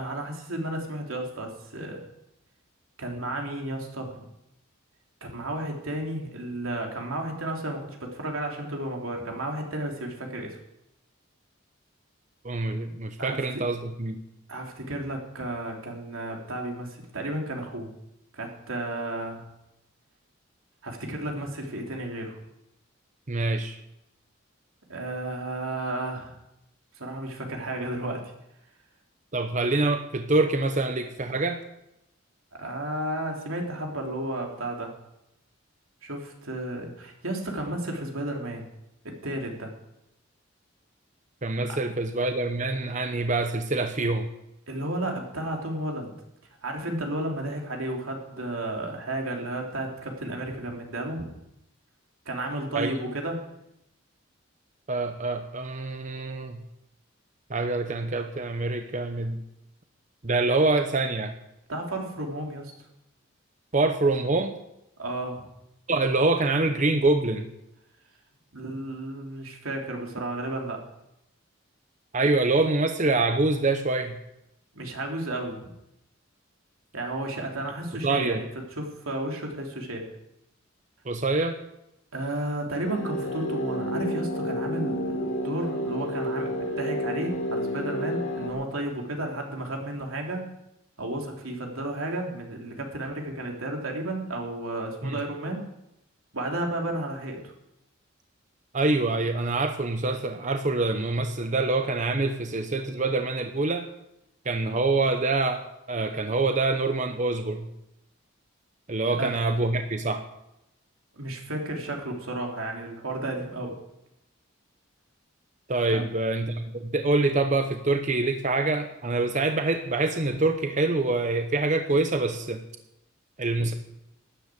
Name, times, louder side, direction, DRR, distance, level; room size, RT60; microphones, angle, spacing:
voice 1, 0.0-2.0 3.0-4.3 5.2-10.6 13.2-13.6 14.5-17.9 18.3-19.4 20.8-22.4 24.9-26.4 27.0-28.3 32.6-34.9 36.0-38.6 39.0-39.7 44.7-46.1 46.6-51.3 52.2-53.4 61.7-62.7 65.0-65.5 68.5-70.8 74.7-75.6 76.9-78.5 78.8-80.0 82.1-90.4 91.0-95.6 96.3-97.5 109.1-109.3 111.2-113.7 115.9-116.1, right 1 dB, 90° right, 1 dB, 3.3 m, -33 dB
voice 2, 12.4-14.2 23.3-23.8 29.3-31.6 41.4-44.3 52.7-52.9 54.9-56.6 57.5-59.4 60.2-61.3 63.7-64.5 65.9-67.5 72.1-74.2 78.0-78.4 81.1-81.6 95.0-95.2 98.7-103.9 104.4-107.7 108.9-110.2 115.7-122.6 123.4-123.7, right 2 dB, 35° right, 6 dB, 0.9 m, -25 dB
sound 1, 82.8-88.5, equal, 80° left, 3.3 m, -30 dB
13.0 x 9.9 x 8.5 m, 0.85 s
head